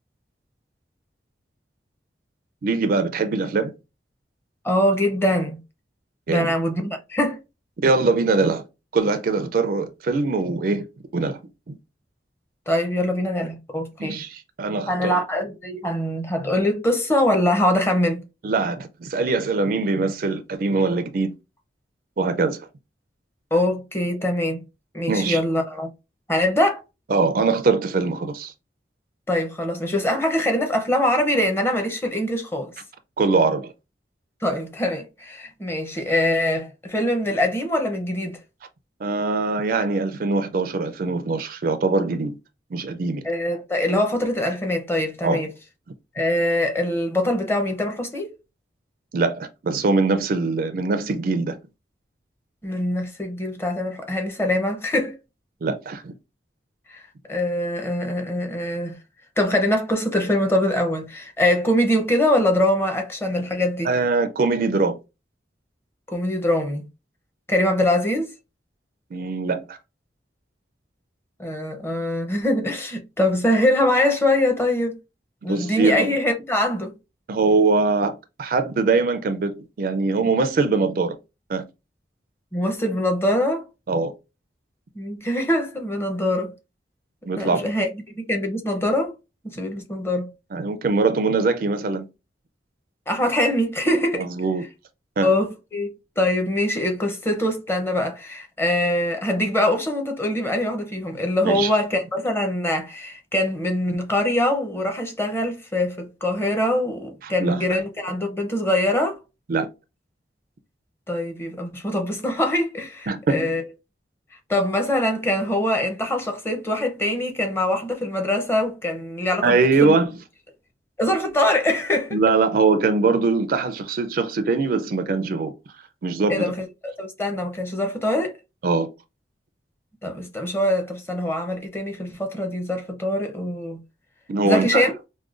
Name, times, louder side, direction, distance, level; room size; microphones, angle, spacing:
voice 1, 2.6-3.7 6.3-6.5 7.8-8.6 8.9-10.8 11.1-11.4 11.7-11.8 14.0-15.2 18.4-21.3 22.2-22.6 25.1-25.4 27.1-28.5 33.2-33.7 39.0-42.4 42.7-43.3 45.2-45.4 49.1-51.6 55.6-56.1 63.8-64.9 69.1-69.8 75.5-76.1 77.3-81.2 81.5-81.6 83.9-84.1 87.3-87.7 90.5-92.1 94.2-94.6 95.2-95.3 101.4-101.7 107.2-107.6 109.5-109.7 113.1-113.5 119.4-120.1 122.1-125.5 126.0-126.4 128.6-128.9 134.3-134.9, right 3 dB, 50° right, 0.4 m, -22 dB
voice 2, 4.6-5.6 6.3-7.4 12.7-14.2 14.9-18.2 23.5-24.6 24.9-25.9 26.3-26.8 29.3-32.7 34.4-38.4 43.2-45.5 46.1-48.3 52.6-55.2 56.9-57.0 57.3-59.0 59.4-63.9 66.1-66.9 67.5-68.3 71.4-75.0 75.4-76.9 82.5-83.6 85.0-86.5 87.3-87.9 88.2-89.1 89.4-90.3 93.1-94.3 95.2-109.2 111.1-113.7 114.5-119.9 121.0-122.2 126.3-128.3 130.0-133.8 134.4-134.9, left 1 dB, 15° left, 0.6 m, -23 dB
4.7 x 2.2 x 2.5 m
head